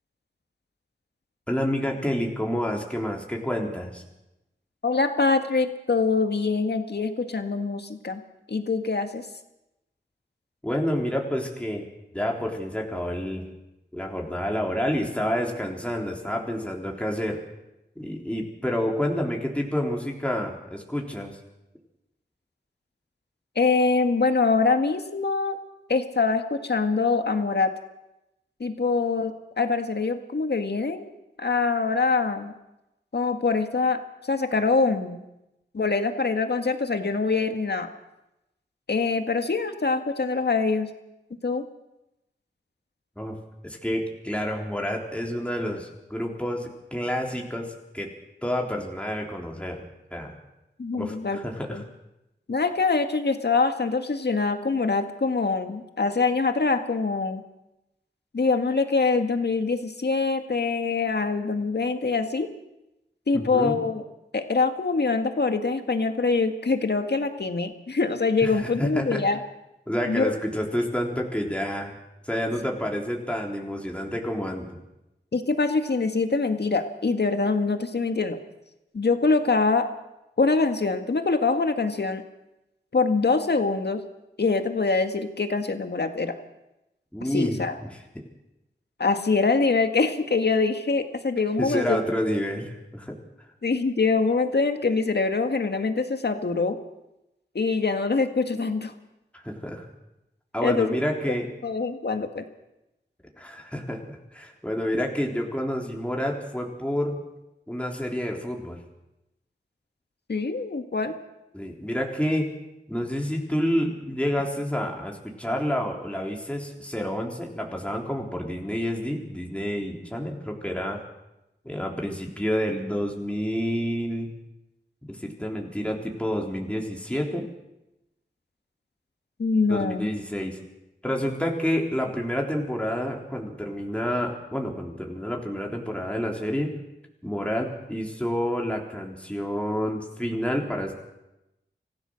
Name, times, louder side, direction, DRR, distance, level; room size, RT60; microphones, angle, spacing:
voice 1, 1.5-4.0 10.6-11.9 12.1-13.5 13.9-17.4 18.0-21.4 43.2-43.4 43.6-48.1 48.4-49.8 50.1-50.4 50.9-51.8 63.3-63.8 68.4-69.2 69.9-72.0 72.2-74.7 87.1-87.6 88.2-88.3 91.6-93.2 99.3-99.9 100.5-101.5 103.4-107.1 107.7-108.8 111.5-112.5 112.9-121.0 121.7-124.3 125.1-127.5 129.7-130.6 131.0-136.7 137.2-140.9, equal, 5° left, 0 dB, 3.7 m, -29 dB
voice 2, 4.8-8.2 8.5-9.3 23.6-25.6 25.9-27.7 28.6-31.1 31.4-32.5 33.1-34.0 34.3-35.2 35.7-37.9 38.9-40.9 41.4-41.6 50.8-51.4 51.7-51.8 52.5-57.4 58.3-62.5 63.3-64.0 64.3-69.4 70.1-70.3 75.3-78.4 78.9-79.9 80.4-82.2 82.9-84.0 84.4-86.3 87.3-87.7 89.0-92.0 93.6-96.8 97.5-98.9 100.6-101.0 101.6-102.4 110.3-111.2 129.4-130.1, left 4 dB, 65° left, 7 dB, 1.9 m, -24 dB
25.5 x 15.5 x 6.5 m, 0.92 s
wide cardioid pair, 60°, 19 cm